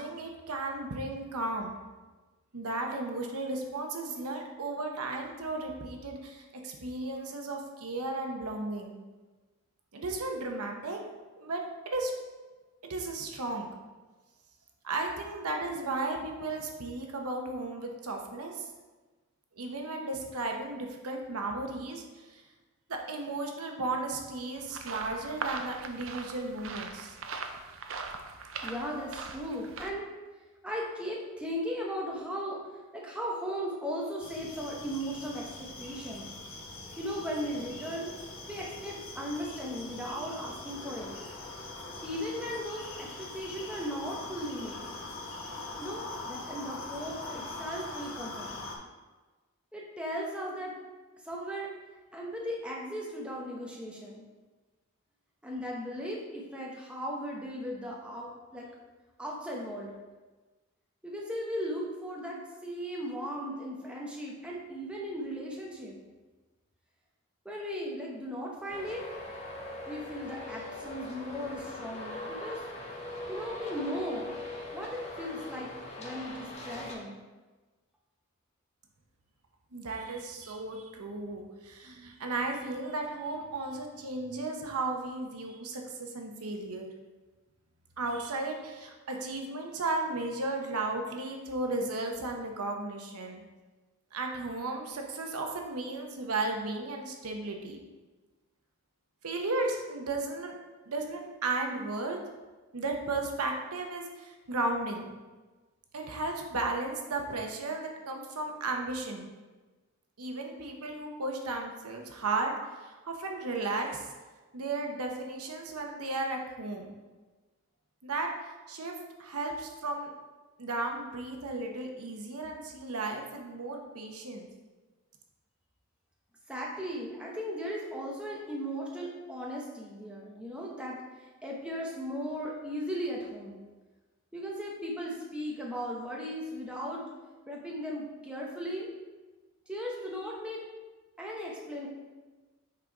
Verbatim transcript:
It can bring calm. That emotional response is learned over time through repeated experiences of care and belonging. It is not dramatic, but it is it is strong. I think that is why people speak about home with softness. Even when describing difficult memories, the emotional bond stays larger than the individual moments. Yeah, that's true. And I keep thinking about how, like, how homes also shapes our emotional expectation. You know, when we return, we expect understanding without asking for it. Even when those expectations are not fully met. You know, that and the hope itself will comfort. It tells us that somewhere empathy exists without negotiation. And that belief affect how we deal with the out, like outside world. You can say we look for that same warmth in friendship and even in relationship. When we like do not find it, we feel the absence more strongly because you know we know what it feels like when it is present. That is so true. And I feel that home also changes how we view success and failure. Outside, achievements are measured loudly through results and recognition. At home, success often means well being and stability. Failure does not, does not add worth. That perspective is grounding. It helps balance the pressure that comes from ambition. Even people who push themselves hard often relax their definitions when they are at home. That shift helps from them breathe a little easier and see life with more patience. Exactly. I think there is also an emotional honesty there, you know, that appears more easily at home. You can say people speak about worries without wrapping them carefully. Tears do not need any explain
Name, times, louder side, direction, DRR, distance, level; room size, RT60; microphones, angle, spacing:
voice 1, 0.0-1.8 2.5-9.0 9.9-11.0 11.3-12.1 12.8-13.7 14.8-18.7 19.6-22.4 22.9-27.2 79.7-86.9 88.0-93.4 94.1-97.8 99.2-100.5 100.9-102.2 102.7-105.1 105.9-109.3 110.2-114.1 114.5-116.9 118.0-118.3 118.7-118.9 119.2-120.1 120.6-124.5, right 2 dB, 85° right, 2 dB, 0.9 m, -35 dB
sound 1, 24.6-29.9, right 4 dB, 60° right, 0.5 m, -40 dB
voice 2, 28.6-30.1 30.6-32.6 32.9-36.3 37.0-38.1 38.5-41.2 42.0-44.8 45.8-48.7 49.7-50.7 51.2-51.7 52.1-54.2 55.4-58.7 59.2-59.9 61.0-66.0 67.4-69.0 69.9-72.6 73.3-74.3 74.7-75.7 76.0-77.2 126.5-133.6 134.3-137.1 137.5-138.9 139.7-140.7 141.2-141.9, equal, 5° right, -3 dB, 0.8 m, -37 dB
sound 2, 34.2-48.8, left 2 dB, 65° left, 1.2 m, -42 dB
Traffic noise roadway noise, 68.7-76.9, left 1 dB, 30° left, 1.0 m, -41 dB
6.6 x 3.9 x 4.6 m, 1.2 s
head